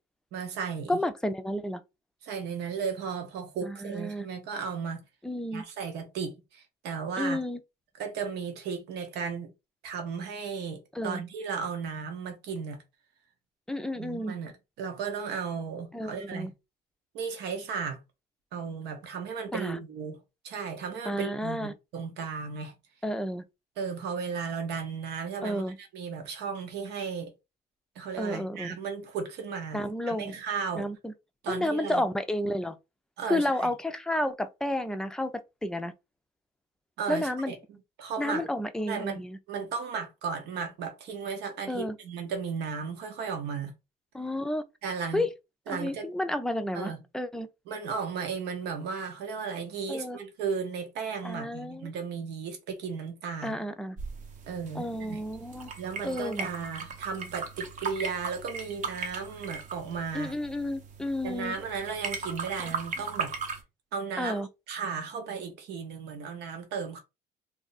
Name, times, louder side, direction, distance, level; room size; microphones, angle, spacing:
voice 1, 0.3-1.0 2.2-5.0 5.5-7.4 8.0-9.5 9.8-12.8 13.9-14.5 14.8-16.5 17.1-18.0 18.5-20.2 20.4-22.7 23.8-25.7 25.9-27.3 27.9-30.9 31.4-32.0 33.2-33.7 37.0-38.5 38.8-39.2 39.5-43.7 44.8-45.2 45.7-46.1 46.7-47.0 47.7-53.6 54.5-55.2 55.8-60.3 61.2-63.3 63.9-64.4 64.7-67.0, right 6 dB, 85° right, 1.0 m, -35 dB
voice 2, 0.9-1.8 3.6-4.3 5.2-5.6 7.2-7.6 10.9-11.2 13.7-14.3 15.9-16.5 19.5-19.8 21.0-21.7 23.0-23.4 25.4-25.8 28.2-28.8 29.7-30.3 30.7-31.1 31.5-32.8 33.3-35.3 35.6-35.9 37.1-37.5 38.2-39.4 41.7-42.0 44.1-44.6 45.1-45.3 45.7-47.5 49.9-50.2 51.2-51.9 53.4-54.0 54.7-55.7 56.0-56.5 60.1-61.6 64.2-64.5, left 1 dB, 5° left, 0.4 m, -31 dB
sound 1, 54.0-63.6, right 4 dB, 50° right, 0.8 m, -38 dB
2.6 x 2.5 x 4.0 m
cardioid pair, 110°, 17 cm